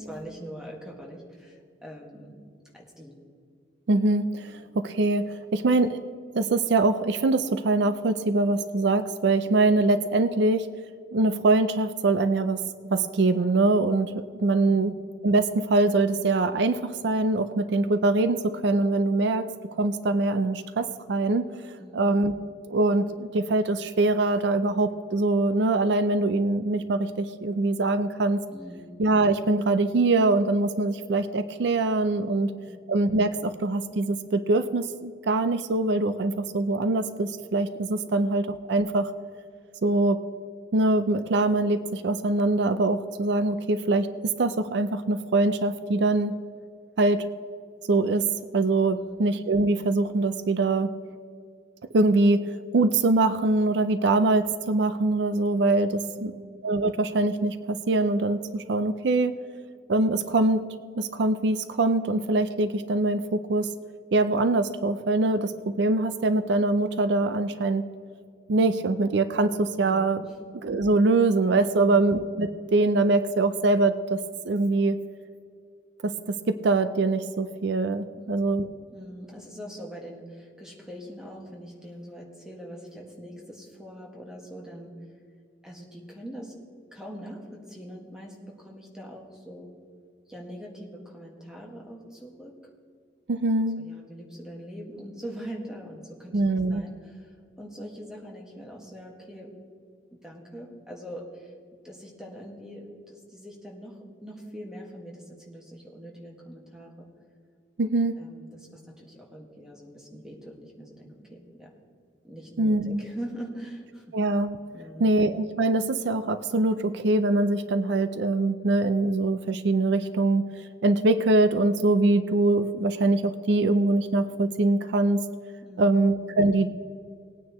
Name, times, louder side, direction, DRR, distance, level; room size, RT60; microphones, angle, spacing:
voice 1, 0.1-2.4 2.7-3.2 4.4-4.6 14.7-14.9 21.8-22.1 28.5-29.0 32.3-32.9 48.9-49.2 55.9-56.4 69.8-70.4 78.2-85.0 85.6-86.6 86.9-89.8 90.3-92.6 93.5-96.4 96.7-97.3 97.6-99.6 100.1-101.5 101.8-107.1 108.2-111.7 112.2-114.2 114.7-115.1 125.6-126.0, equal, 5° right, -1 dB, 1.7 m, -42 dB
voice 2, 3.9-6.0 6.3-10.7 11.1-12.6 12.9-14.9 15.2-19.5 19.8-22.3 22.7-28.4 29.0-32.5 32.9-39.1 39.8-40.2 40.7-46.3 47.0-47.3 47.9-48.2 48.5-50.9 51.9-56.3 56.6-59.3 59.9-60.6 61.0-63.7 64.1-67.8 68.5-70.2 70.6-74.2 74.4-75.0 76.0-76.1 76.5-78.6 93.3-93.8 96.3-96.8 107.8-108.2 112.6-113.0 114.1-114.6 115.0-125.2 125.8-126.7, right 2 dB, 65° right, 12 dB, 0.4 m, -23 dB
19.5 x 9.3 x 3.1 m, 2.3 s
head